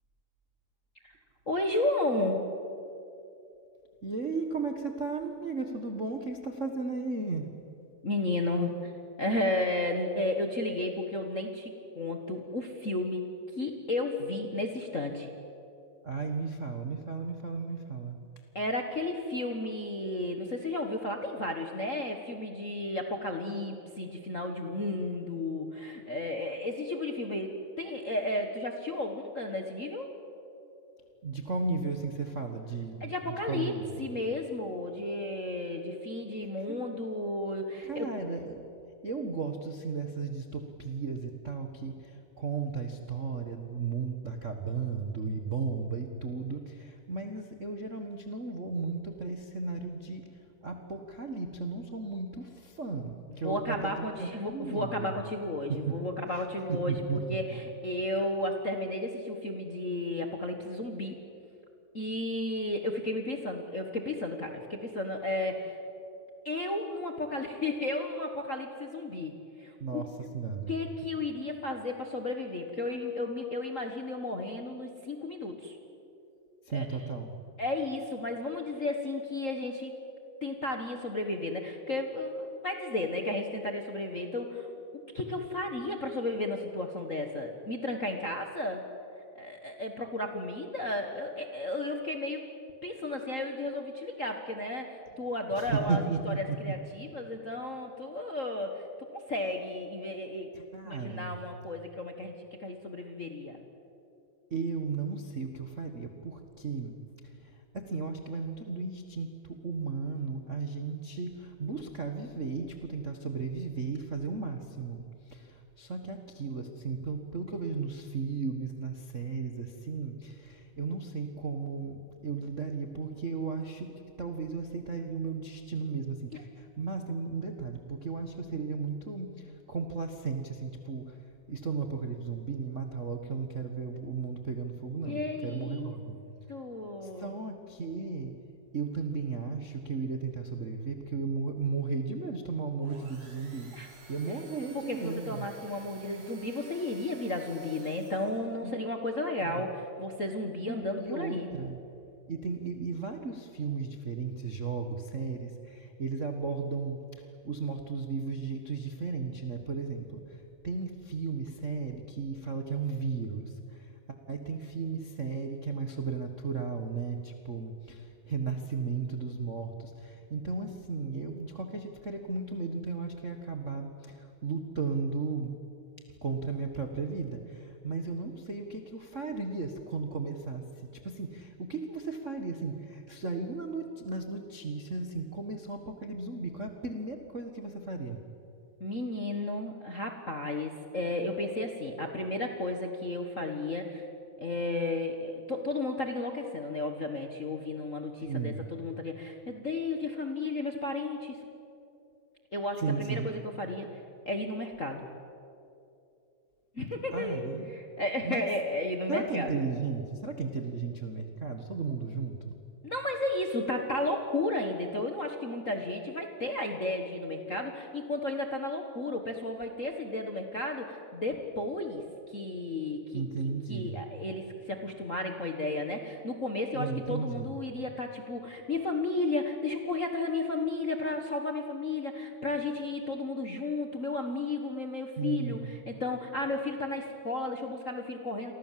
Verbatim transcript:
Oi, João. E aí, como é que você tá, amiga? Tudo bom? O que que você tá fazendo aí? Menino, é, é, eu te liguei porque eu nem te conto o filme que eu vi nesse instante. Ai, me fala, me fala, me fala, me fala. Era aquele filme, não sei se você já ouviu falar, tem vários, né? Filme de apocalipse, de final de mundo, é, esse tipo de filme. Tem, é, é, tu já assistiu algum da- nesse nível? De qual nível assim que você fala? De, É de de qual nível? apocalipse mesmo, de, de fim de mundo. Eu, Cara, eu gosto assim dessas distopias e tal que conta a história, o mundo tá acabando e bomba e tudo, mas eu geralmente não vou muito pra esse cenário de apocalipse. Eu não sou muito fã, que Vou eu até acabar tenho contigo, certo vou, vou acabar medo. contigo hoje. Vou, vou acabar contigo hoje, porque eu terminei de assistir o filme de Apocalipse Zumbi e eu fiquei me pensando, eu fiquei pensando, cara, eu fiquei pensando, é, eu num apocalipse, eu num apocalipse zumbi, Nossa o senhora. que que eu iria fazer para sobreviver? Porque eu, eu, me- eu imagino eu morrendo nos cinco minutos. Sim, total. É isso, mas vamos dizer assim que a gente tentaria sobreviver, né? Porque uh, vai dizer, né, que a gente tentaria sobreviver. Então, o que que eu faria para sobreviver numa situação dessa? Me trancar em casa? É, é, procurar comida? Eu, eu- eu fiquei meio pensando assim, aí eu resolvi te ligar, porque, né, tu adora as histórias criativas, então tu, tu consegue inve- imaginar Cara, uma coisa que como é que a gente, que a gente sobreviveria. eu não sei o que eu faria, porque, assim, eu acho que vai muito do instinto humano a gente buscar viver, tipo, tentar sobreviver e fazer o máximo. Só que aquilo, assim, pelo, pelo que eu vejo nos filmes, nas séries, assim, eu não sei como eu lidaria, porque eu acho que talvez eu aceitaria o meu destino mesmo, assim. Mas tem um detalhe, porque eu acho que eu seria muito complacente, assim, tipo, estou no apocalipse zumbi, me matar logo que eu não quero ver o mundo pegando fogo, não. Eu quero morrer Que logo. isso? Só que eu também acho que eu iria tentar sobreviver, porque eu ia mor- morrer de medo de tomar uma mordida de zumbi. Ia morrer de Porque se você medo. tomasse uma mordida de zumbi, você iria virar zumbi, né? Então não seria uma coisa legal você zumbi Não, andando e por aí. outra. E tem e, e vários filmes diferentes, jogos, séries, eles abordam os mortos-vivos de jeitos diferentes, né? Por exemplo, tem filme, série que fala que é um vírus. Aí tem filme, série que é mais sobrenatural, né? Tipo, renascimento dos mortos. Então, assim, eu de qualquer jeito ficaria com muito medo, então eu acho que eu ia acabar lutando contra a minha própria vida. Mas eu não sei o que que eu faria quando começasse. Tipo assim, o que que você faria assim? Saiu na noti- nas notícias assim, começou um apocalipse zumbi. Qual é a primeira coisa que você faria? Menino, rapaz, é, eu pensei assim, a primeira coisa que eu faria é, to- todo mundo estaria enlouquecendo, né? Obviamente, ouvindo uma notícia dessa, todo mundo Sim. estaria, meu Deus, minha família, meus parentes. Eu acho que a Sim, primeira coisa que eu sim. faria é ir no mercado. Ah, é? É, Mas é é ir no será que é mercado. inteligente? Será que é inteligente no mercado? Todo mundo junto? Não, mas é isso, tá, tá loucura ainda. Então eu não acho que muita gente vai ter a ideia de ir no mercado enquanto ainda tá na loucura. O pessoal vai ter essa ideia do mercado depois que, que, que, Entendi. que eles se acostumarem com a ideia, né? No começo eu Eu acho que todo entendi. mundo iria estar tipo, minha família, deixa eu correr atrás da minha família pra salvar minha família, pra gente ir todo mundo junto, meu amigo, meu, meu filho. Uhum. Então, ah, meu filho tá na escola, deixa eu buscar meu filho correndo.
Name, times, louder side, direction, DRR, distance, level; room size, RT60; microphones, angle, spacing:
voice 1, 1.5-2.5 8.0-8.9 9.2-13.3 13.6-15.3 18.5-30.1 33.0-38.1 53.3-61.2 61.9-65.8 66.4-70.1 70.7-75.8 76.7-77.1 77.6-79.9 80.4-88.8 89.3-92.4 92.8-98.9 99.1-100.5 100.8-103.6 126.3-126.4 135.0-135.9 136.5-137.3 143.7-143.9 144.7-151.5 188.8-194.1 194.4-201.4 202.5-204.0 204.2-205.1 206.7-209.5 212.8-223.3 223.7-238.5, left 2 dB, 45° left, 4 dB, 1.0 m, -33 dB
voice 2, 4.0-7.6 16.0-18.2 31.2-34.0 36.7-36.8 37.9-38.6 39.0-55.2 55.7-56.1 56.3-56.4 56.7-57.6 69.8-70.7 76.7-77.4 95.6-96.8 100.5-101.4 104.5-107.0 107.7-131.2 131.5-136.2 137.0-138.4 138.7-143.8 144.1-145.5 148.4-148.7 149.0-149.1 149.4-149.6 150.7-151.8 152.3-157.0 157.4-175.6 176.2-188.2 198.2-198.6 202.8-203.3 207.1-207.7 208.2-208.4 209.1-212.6 223.1-224.0 226.7-227.5 235.2-235.8, right 5 dB, 85° right, 5 dB, 0.6 m, -35 dB
sound 1, 142.8-148.6, right 4 dB, 50° right, 4.0 m, -54 dB
29.5 x 24.0 x 7.6 m, 2.7 s
omnidirectional pair, 4.0 m